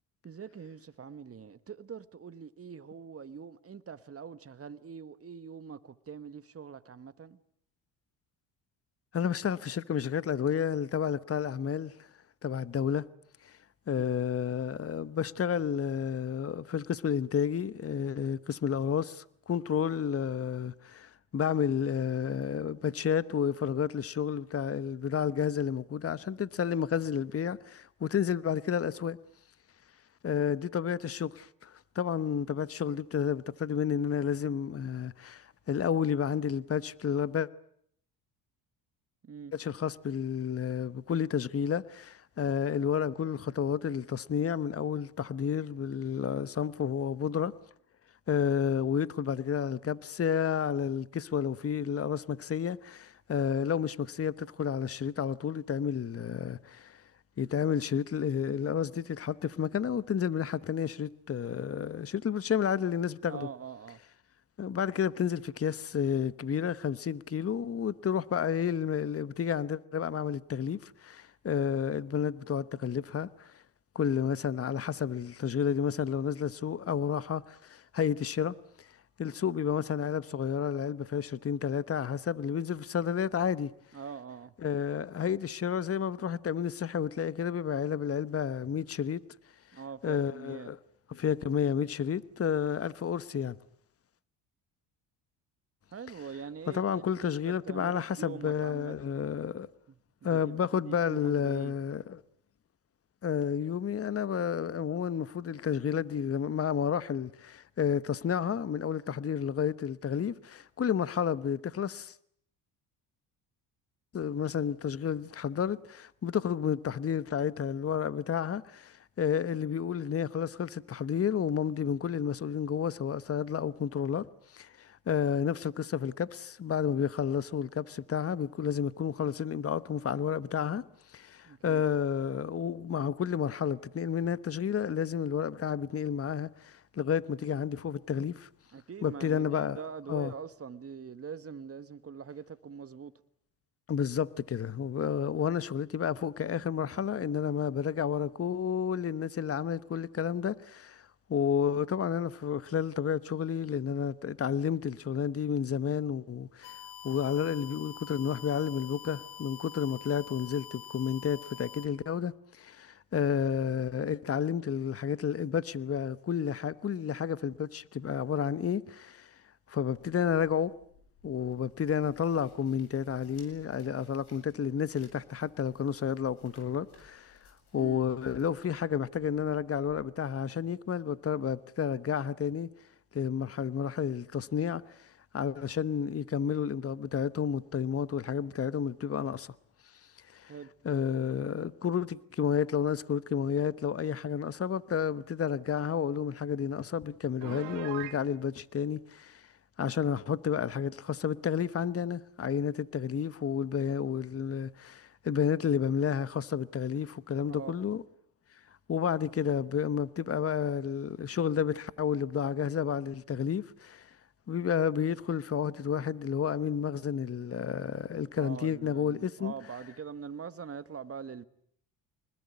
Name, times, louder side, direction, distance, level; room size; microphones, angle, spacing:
voice 1, 0.2-7.4 13.9-14.1 39.2-39.5 63.3-64.0 83.9-84.5 89.7-90.7 95.9-98.9 99.9-101.7 131.4-131.8 138.7-143.1 177.7-178.0 190.5-190.7 207.5-207.8 218.4-221.4, right 6 dB, 30° right, 1.4 m, -43 dB
voice 2, 9.1-11.9 12.4-13.0 13.4-13.5 13.9-29.2 30.2-37.5 39.5-47.5 48.3-57.0 57.4-63.5 64.6-73.5 73.9-78.9 79.2-83.7 84.6-89.2 90.0-90.8 91.1-93.6 96.7-99.7 100.2-102.2 103.2-112.1 114.1-124.3 124.5-130.8 131.1-138.5 139.0-139.8 140.1-140.3 143.9-151.0 151.3-156.8 157.0-169.3 169.7-170.7 171.2-177.4 177.7-182.7 183.1-189.5 190.3-190.5 190.8-199.4 199.8-208.0 208.9-214.1 214.5-219.5, left 8 dB, 30° left, 1.0 m, -31 dB
sound 1, 156.6-161.9, left 8 dB, 75° left, 3.2 m, -46 dB
sound 2, 169.9-180.0, left 4 dB, 55° left, 7.6 m, -62 dB
Piano, 197.4-198.2, right 18 dB, 85° right, 1.3 m, -39 dB
25.5 x 20.5 x 9.5 m
supercardioid pair, 75°, 47 cm